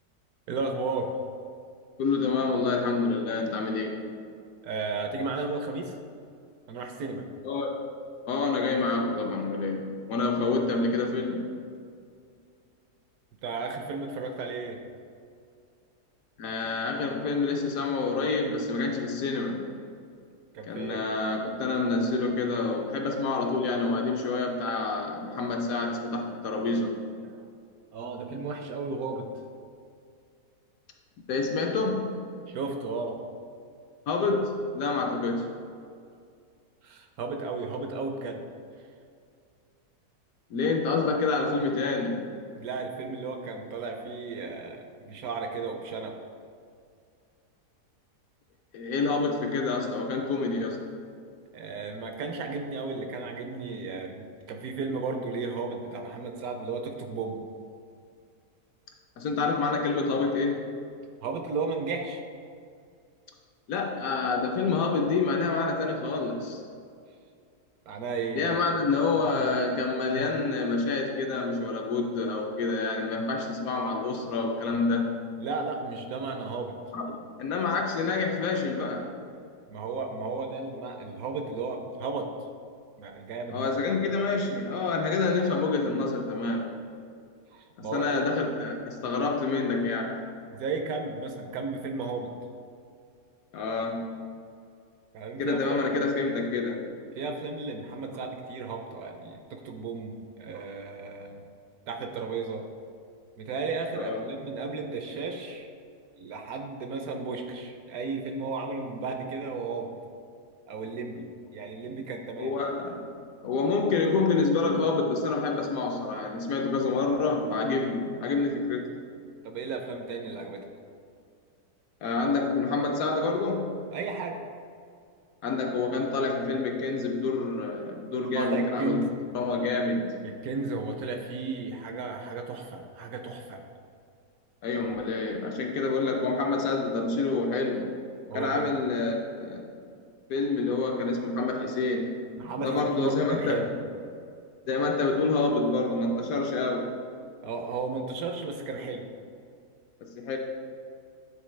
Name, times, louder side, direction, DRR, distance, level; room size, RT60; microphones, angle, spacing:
voice 1, 0.5-1.2 4.6-5.9 6.7-7.3 13.4-14.8 20.5-21.0 27.2-27.4 27.9-29.3 32.5-33.2 36.8-38.4 38.8-38.9 42.6-46.1 51.5-57.4 61.2-62.2 67.9-68.6 75.4-76.7 79.7-82.5 83.0-83.7 87.5-88.3 90.5-92.3 95.1-95.9 97.2-101.5 101.9-102.7 103.4-105.7 106.2-109.9 110.7-112.5 119.4-120.7 123.9-124.4 128.2-129.1 130.2-133.6 138.3-138.7 142.4-143.7 147.4-149.1, right 4 dB, 70° right, 4 dB, 1.0 m, -34 dB
voice 2, 2.0-4.0 7.4-7.7 8.3-11.5 16.4-19.7 20.7-27.0 31.3-32.1 34.1-35.6 40.5-42.3 48.7-50.8 59.2-60.7 63.7-66.6 68.3-75.1 76.9-79.1 83.5-86.8 87.8-90.2 93.5-94.0 95.4-96.9 103.9-104.2 112.4-113.1 113.4-118.9 122.0-123.7 125.4-129.0 129.3-130.2 134.6-137.9 138.3-139.7 140.3-142.2 142.6-143.6 144.7-147.0 150.0-150.4, left 3 dB, 70° left, 2 dB, 0.9 m, -28 dB
8.9 x 3.7 x 3.2 m, 2.3 s
omnidirectional pair, 1.7 m